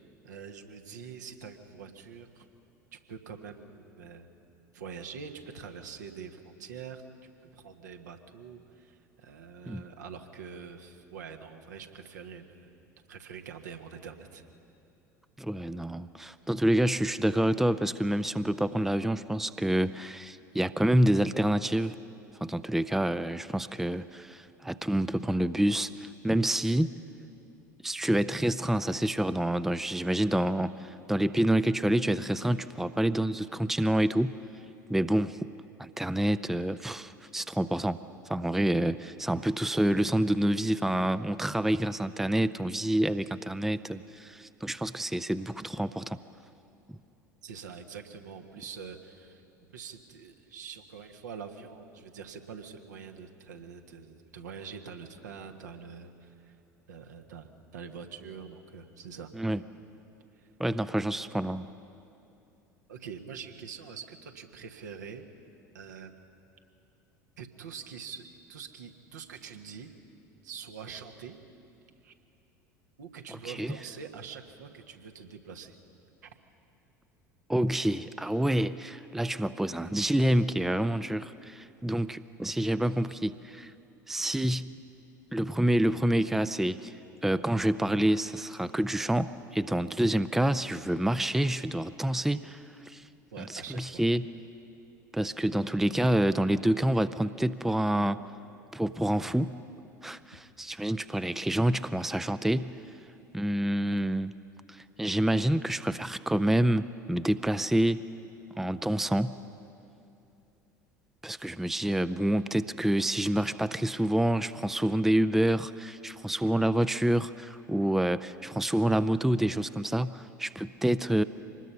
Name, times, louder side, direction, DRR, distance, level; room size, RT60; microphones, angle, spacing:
voice 1, 0.2-2.5 2.9-4.3 4.7-12.7 13.1-14.4 47.4-49.4 49.7-56.6 56.9-59.3 60.4-60.5 62.9-65.2 65.7-66.1 67.4-69.9 70.4-71.4 72.0-72.1 73.0-75.8 76.2-76.3 93.3-94.0, right 6 dB, 75° right, 5 dB, 1.5 m, -45 dB
voice 2, 15.4-22.0 22.4-27.0 27.8-34.4 34.9-35.5 35.8-38.0 38.3-46.2 59.3-59.6 60.6-61.7 73.3-73.8 77.5-83.7 84.1-84.7 85.3-86.9 87.2-93.0 93.4-94.3 95.1-98.2 98.7-99.6 100.0-102.8 103.3-104.3 104.7-108.0 108.6-109.4 111.2-121.2, right 1 dB, 5° right, 13 dB, 0.5 m, -27 dB
25.0 x 20.0 x 5.7 m, 2.7 s
figure-of-eight pair, 70°, 10 cm